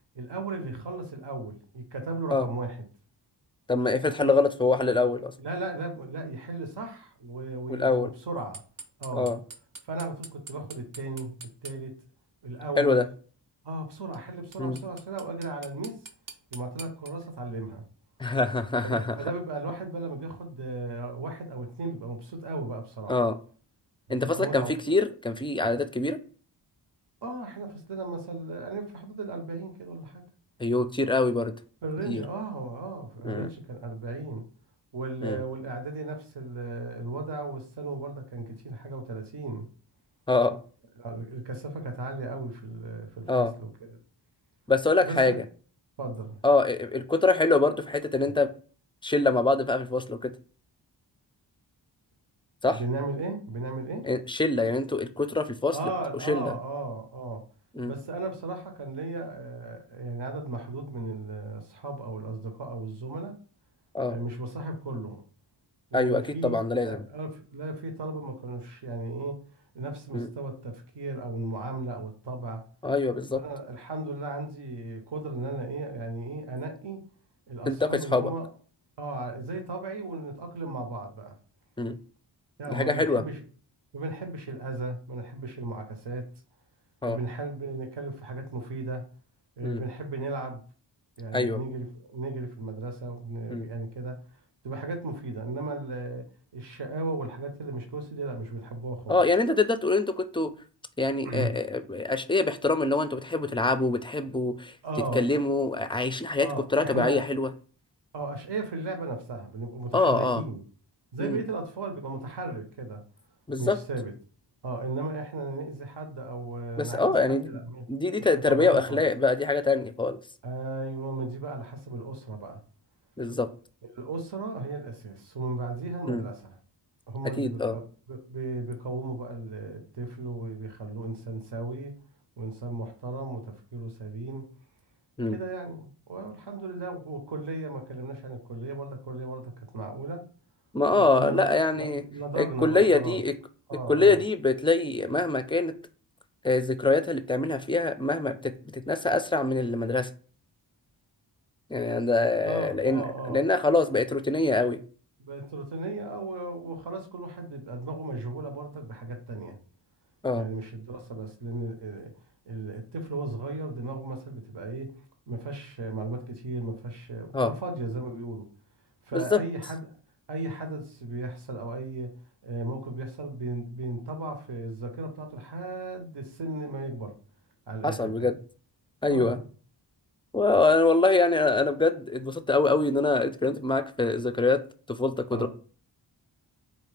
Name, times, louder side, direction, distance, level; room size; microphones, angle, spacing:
voice 1, 0.1-2.8 4.2-4.3 5.4-8.6 9.0-9.3 9.9-11.3 11.6-11.9 12.4-13.0 13.6-16.0 16.5-17.8 18.8-23.2 24.2-25.0 27.2-30.2 31.8-34.4 34.9-39.6 41.0-43.7 45.0-45.4 46.0-46.4 52.7-54.0 55.7-57.4 57.9-63.3 64.1-65.2 65.9-66.6 66.8-69.4 69.7-72.6 73.3-77.0 77.5-78.5 79.0-81.3 82.6-83.4 83.9-86.3 87.0-89.0 89.6-90.6 91.2-94.2 94.6-96.2 96.5-99.2 101.2-101.5 104.8-105.2 106.4-107.2 108.1-110.6 111.1-113.0 113.6-114.1 114.6-117.0 117.4-117.8 118.2-119.1 120.4-122.6 123.9-126.6 127.1-131.9 132.4-134.4 135.3-140.2 140.9-143.2 143.7-144.2 152.4-153.4 155.2-159.6 160.3-162.1 162.5-164.9 165.3-168.4 169.1-169.9 170.3-172.1 172.4-177.1 177.7-178.3 179.1-179.4 185.3-185.5, right 2 dB, 65° right, 1.0 m, -35 dB
voice 2, 3.7-5.3 7.7-8.1 9.1-9.4 12.8-13.1 14.6-14.8 18.2-19.1 23.1-23.4 24.1-26.2 30.6-31.5 32.1-32.2 33.2-33.5 35.2-35.4 40.3-40.6 43.3-43.5 44.7-45.3 46.4-48.5 49.0-50.3 52.6-52.8 54.0-55.8 56.2-56.5 57.7-57.9 63.9-64.2 65.9-67.0 70.1-70.3 72.8-73.4 77.7-78.3 81.8-82.0 82.7-83.2 87.0-87.2 89.6-89.8 91.3-91.6 93.5-93.7 99.1-100.5 101.0-104.7 105.1-107.5 109.9-110.4 111.2-111.4 113.5-113.8 116.8-117.5 117.9-120.2 123.2-123.5 126.1-126.3 127.4-127.8 135.2-135.4 140.7-142.0 142.4-143.3 143.9-145.7 146.4-150.1 151.7-154.8 160.2-160.5 167.3-167.5 169.1-169.4 177.8-178.4 179.0-179.4 180.3-184.6 184.9-185.5, left 3 dB, 10° left, 0.4 m, -25 dB
sound 1, 8.5-11.8 14.1-14.2 14.5-17.1, right 3 dB, 50° right, 0.7 m, -43 dB
4.3 x 2.8 x 3.3 m
cardioid pair, 55°, 44 cm